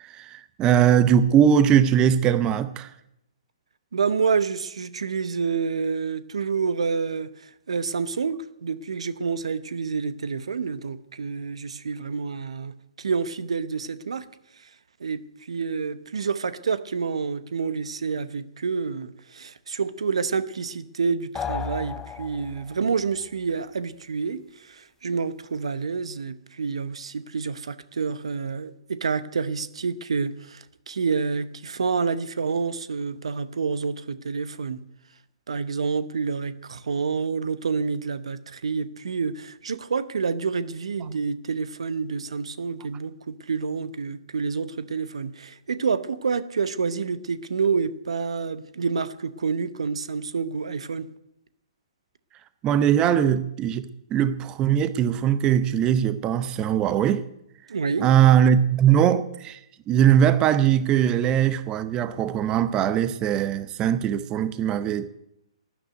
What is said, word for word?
Euh, du coup, tu utilises quelle marque? Bah moi, je- j'utilise euh, toujours euh, euh, Samsung depuis que j'ai commencé à utiliser les téléphones. Donc, euh, je suis vraiment un client fidèle de cette marque. Et puis, euh, plusieurs facteurs qui m'ont qui m'ont laissé avec eux, euh, surtout la simplicité du travail. Et puis, euh, vraiment, je me suis euh, habitué. Je me retrouve à l'aise. Et puis, il y a aussi plusieurs facteurs euh, et caractéristiques euh, qui, euh, qui font la différence euh, par rapport aux autres téléphones. Par exemple, leur écran, l'autonomie de la batterie. Et puis, euh, je crois que la durée de vie des téléphones de Samsung est beaucoup plus longue que, que les autres téléphones. Et toi, pourquoi tu as choisi le Tecno et pas des marques connues comme Samsung ou iPhone? Bon, déjà, le, le premier téléphone que j'utilise, je pense, c'est un Huawei. Oui, Euh, le non, je ne vais pas dire que je l'ai choisi à proprement parler. C'est c'est un téléphone qui m'avait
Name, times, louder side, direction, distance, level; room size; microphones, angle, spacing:
voice 1, 0.0-2.9 52.6-57.3 58.0-59.6 59.9-65.1, right 9 dB, 25° right, 0.8 m, -20 dB
voice 2, 3.9-14.3 14.6-14.7 15.0-34.8 35.5-51.1 57.7-58.1, right 5 dB, 70° right, 0.9 m, -28 dB
sound 1, 21.3-22.9, left 7 dB, 15° left, 0.4 m, -33 dB
12.5 x 9.3 x 9.2 m
figure-of-eight pair, 125°, 3 cm